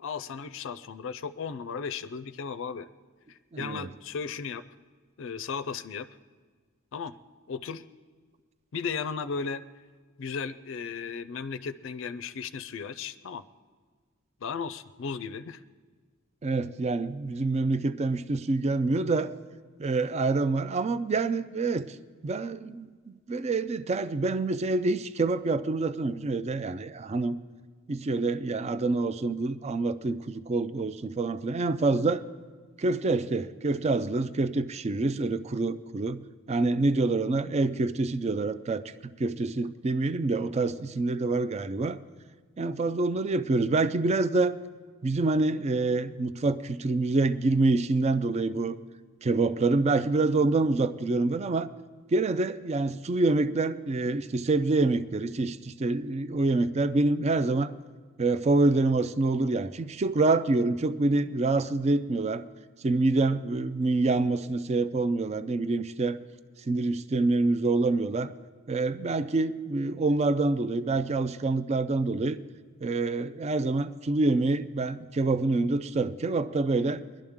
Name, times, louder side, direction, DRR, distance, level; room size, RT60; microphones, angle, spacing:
voice 1, 0.0-2.9 3.3-4.6 5.2-6.1 6.9-7.1 7.5-7.8 8.7-9.6 10.2-13.4 14.4-15.6, left 5 dB, 65° left, 13 dB, 0.4 m, -35 dB
voice 2, 3.5-3.9 16.4-19.3 19.8-22.0 22.2-27.4 27.9-32.2 32.8-42.0 42.6-44.6 45.0-48.8 49.2-51.7 52.1-57.7 58.2-62.4 62.8-66.2 66.7-68.3 68.7-72.4 72.8-77.0, right 3 dB, 30° right, 13 dB, 0.4 m, -26 dB
21.5 x 11.5 x 3.6 m, 1.5 s
head